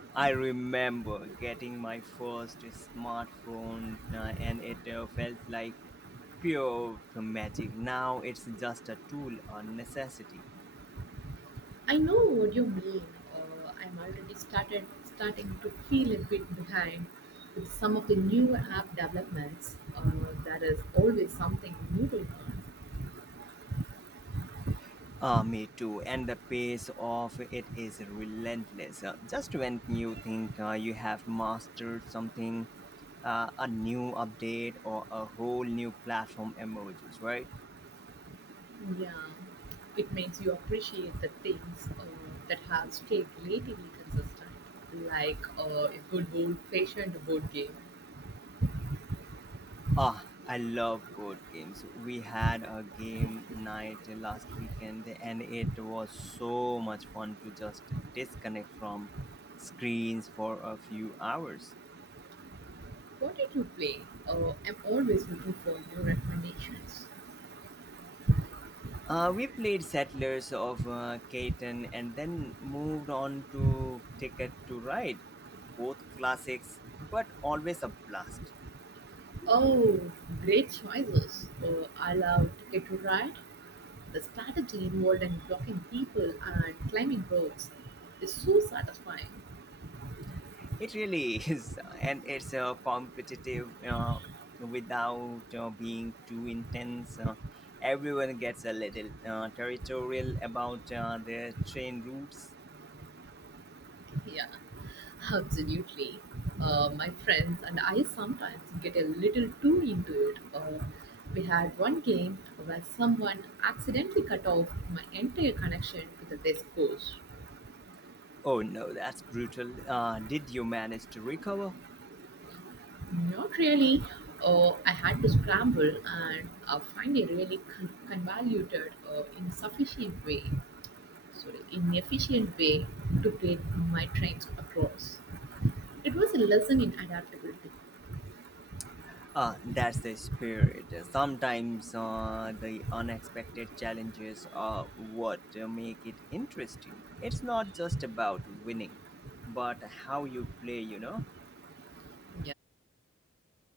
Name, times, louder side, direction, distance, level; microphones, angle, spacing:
voice 1, 0.0-5.7 6.4-10.5 24.8-24.9 25.2-32.7 33.2-37.5 50.0-57.7 58.1-59.1 59.8-61.7 69.0-75.2 75.8-76.6 77.0-78.3 79.4-79.5 90.8-94.2 94.6-97.4 97.8-102.5 118.4-121.7 139.0-149.0 149.5-151.2, equal, ahead, 2.0 m, -36 dB
voice 2, 11.9-13.0 13.3-13.5 14.5-14.8 15.2-15.5 15.9-16.4 16.7-17.0 17.8-19.5 20.0-21.6 21.9-22.2 25.3-25.4 38.8-39.1 40.1-41.1 41.4-41.5 42.7-42.9 43.1-43.6 45.0-45.3 45.6-47.7 49.9-50.0 52.4-52.5 63.2-63.9 64.3-64.5 64.8-65.2 65.7-66.4 73.6-73.7 79.5-80.1 80.4-81.2 81.6-82.5 83.0-83.3 84.6-85.4 85.7-87.5 88.2-88.8 89.1-89.2 104.4-104.5 105.2-106.1 106.6-108.5 108.9-110.8 111.3-112.3 112.7-113.3 113.6-115.8 116.4-117.0 123.1-124.0 124.4-126.4 126.7-126.8 127.0-127.5 128.1-129.5 130.0-130.4 131.7-132.0 132.3-132.8 133.1-134.3 134.8-134.9 135.6-135.7 136.0-137.2 152.5-152.6, right 3 dB, 50° right, 1.3 m, -29 dB
head